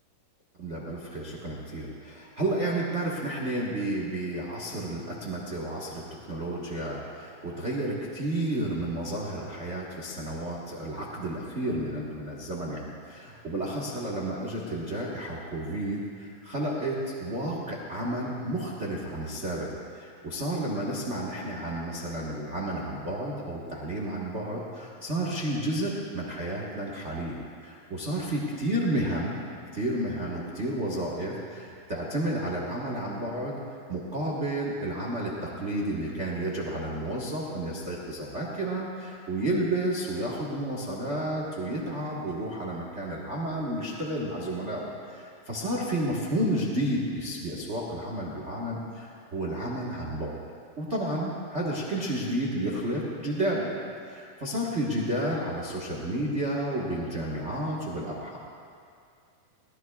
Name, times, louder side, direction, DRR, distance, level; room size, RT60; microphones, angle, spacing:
voice 1, 0.6-6.0 6.3-29.4 29.7-33.6 33.9-50.3 50.8-53.7 54.1-58.4, right 1 dB, 85° right, -4 dB, 0.6 m, -31 dB
22.0 x 18.0 x 2.4 m, 2.4 s
omnidirectional pair, 3.9 m